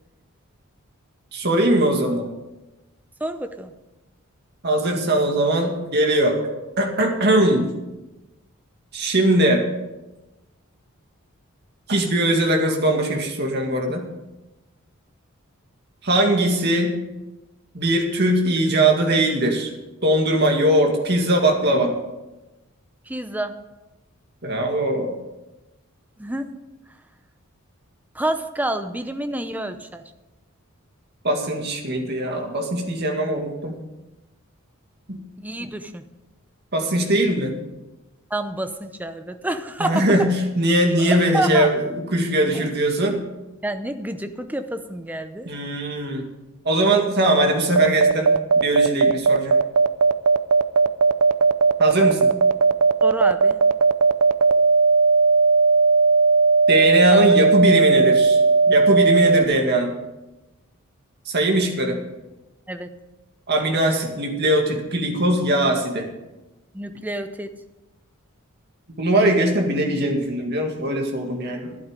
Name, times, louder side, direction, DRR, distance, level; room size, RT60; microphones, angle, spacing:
voice 1, 1.3-2.3 4.6-7.7 8.9-9.6 11.9-14.1 16.0-16.9 17.7-19.7 20.0-22.0 24.4-25.2 31.2-33.7 35.1-35.2 36.7-37.5 39.8-43.2 45.5-46.3 46.6-48.3 48.6-49.6 51.8-52.2 56.7-58.4 58.7-59.9 61.3-62.0 63.5-66.1 69.0-71.8, right 1 dB, 50° right, 2 dB, 2.2 m, -20 dB
voice 2, 3.2-3.7 23.1-23.6 26.2-26.5 28.1-30.0 35.4-36.0 38.3-40.1 41.0-41.7 42.5-42.6 43.6-45.5 53.0-53.6 57.1-57.3 62.7-62.9 66.7-67.5, right 1 dB, 10° right, 8 dB, 0.7 m, -28 dB
sound 1, 47.8-59.5, right 4 dB, 85° right, 0.5 m, -16 dB
12.0 x 11.5 x 5.2 m, 1.0 s
head